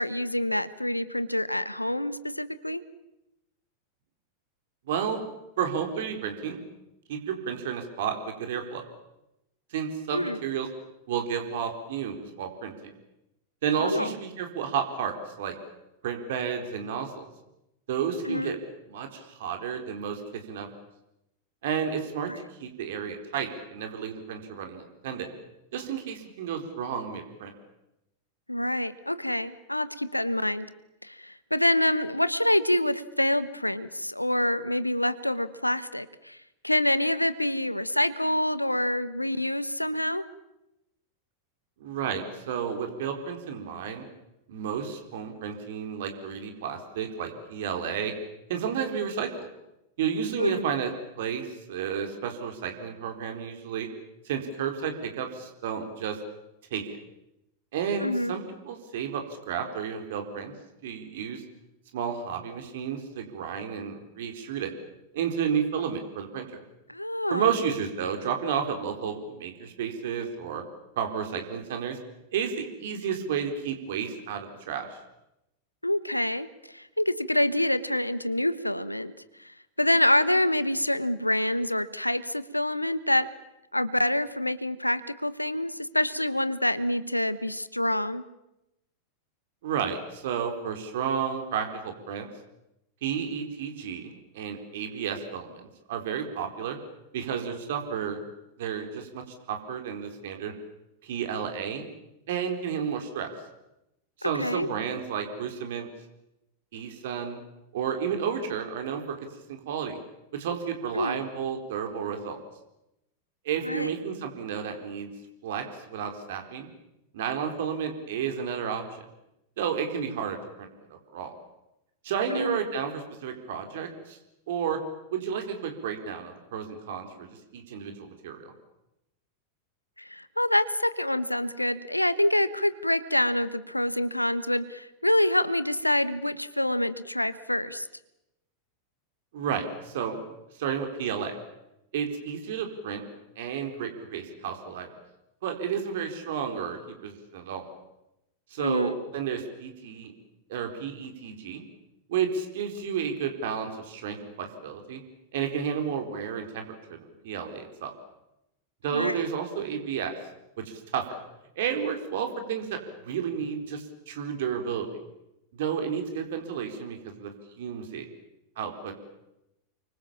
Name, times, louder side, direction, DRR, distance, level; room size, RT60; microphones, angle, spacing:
voice 1, 0.0-2.8 10.1-10.4 13.7-14.1 18.2-18.6 22.3-22.4 28.5-30.7 31.0-36.4 36.6-40.3 50.4-50.6 58.0-58.4 66.9-67.5 75.8-79.1 79.4-83.3 83.7-88.2 104.2-104.7 110.9-111.2 113.6-113.9 122.3-122.6 130.0-137.9 148.6-149.0 158.9-159.2, left 1 dB, 85° left, 15 dB, 1.2 m, -26 dB
voice 2, 4.9-5.2 5.6-6.6 7.1-8.8 9.7-10.7 11.1-12.7 13.6-15.6 16.0-17.3 17.9-18.6 18.9-20.7 21.6-22.3 22.6-25.3 25.7-27.5 41.8-44.0 44.5-48.1 48.5-49.5 50.0-50.9 51.2-53.9 54.2-56.2 56.7-57.0 57.7-60.5 60.8-61.4 61.9-64.7 65.1-66.5 67.3-70.6 71.0-72.0 72.3-75.0 89.6-92.3 93.0-96.8 97.1-98.2 98.6-100.5 101.0-101.9 102.3-103.3 104.2-105.9 106.7-107.4 107.7-109.1 109.5-110.0 110.3-112.4 113.4-115.1 115.4-116.7 117.1-119.0 119.6-121.3 122.0-124.2 124.5-124.8 125.1-128.5 139.3-140.2 140.5-141.4 141.9-143.1 143.4-144.9 145.4-147.7 148.5-150.1 150.5-151.6 152.1-155.0 155.3-157.9 158.8-160.1 160.6-161.0 161.6-164.9 165.5-167.3 167.6-168.1 168.6-168.9, right 7 dB, 55° right, 5 dB, 4.3 m, -31 dB
30.0 x 24.5 x 7.4 m, 0.90 s
figure-of-eight pair, 90°, 0 cm